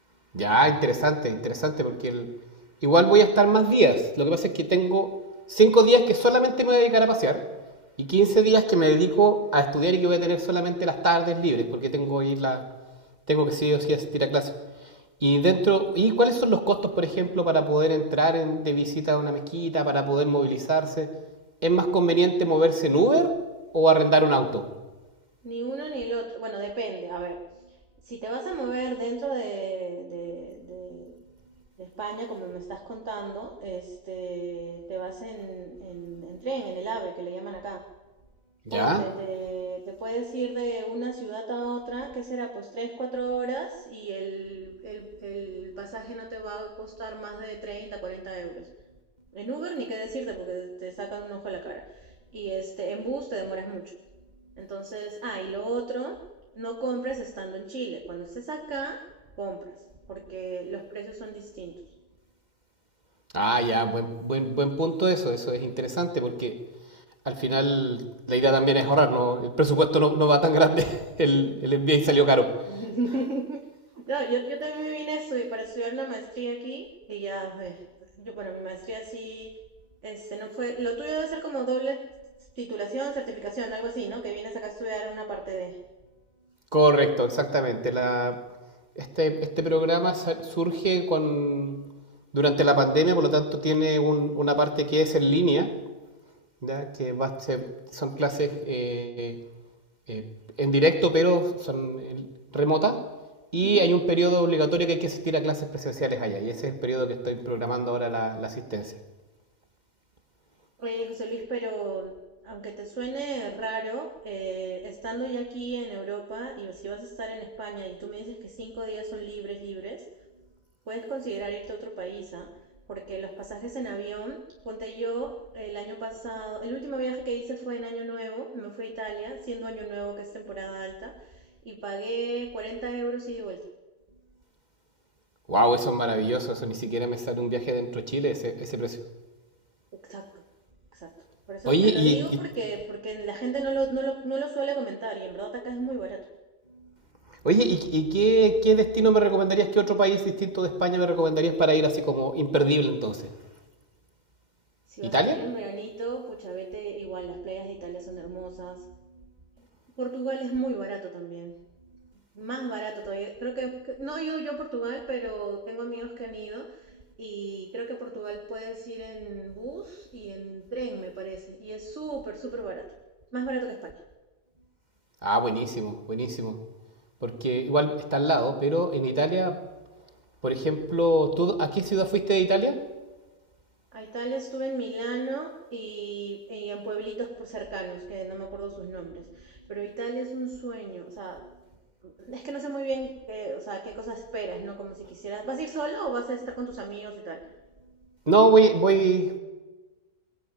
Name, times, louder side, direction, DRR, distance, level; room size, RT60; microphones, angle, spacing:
voice 1, 0.3-2.3 2.8-5.1 5.5-7.4 8.0-12.6 13.3-14.5 15.2-21.1 21.6-23.4 23.7-24.7 38.7-39.0 63.3-66.6 67.3-72.5 86.7-88.4 89.0-91.9 92.3-95.7 96.6-97.7 97.9-99.4 100.1-100.2 100.6-102.3 102.5-103.0 103.5-108.9 135.5-139.0 141.7-142.4 147.4-153.3 155.0-155.4 175.2-176.6 177.2-179.6 180.4-182.8 198.3-199.4, right 2 dB, 30° right, 7 dB, 1.6 m, -23 dB
voice 2, 25.4-27.4 27.7-27.8 28.1-31.2 31.8-37.8 38.7-48.7 49.3-53.9 54.6-56.2 56.5-59.1 59.4-59.8 60.1-61.8 71.4-71.7 72.7-73.6 74.0-77.8 78.2-79.5 80.0-82.0 82.6-85.8 103.6-103.9 110.8-112.1 112.4-120.0 120.9-122.5 122.9-133.6 140.0-140.3 140.9-141.1 141.5-146.3 154.9-158.9 160.0-161.6 162.4-166.9 167.2-172.9 173.3-173.9 183.9-191.4 192.0-197.4, right 3 dB, 55° right, 4 dB, 1.9 m, -34 dB
22.0 x 18.5 x 9.1 m, 1.2 s
omnidirectional pair, 1.5 m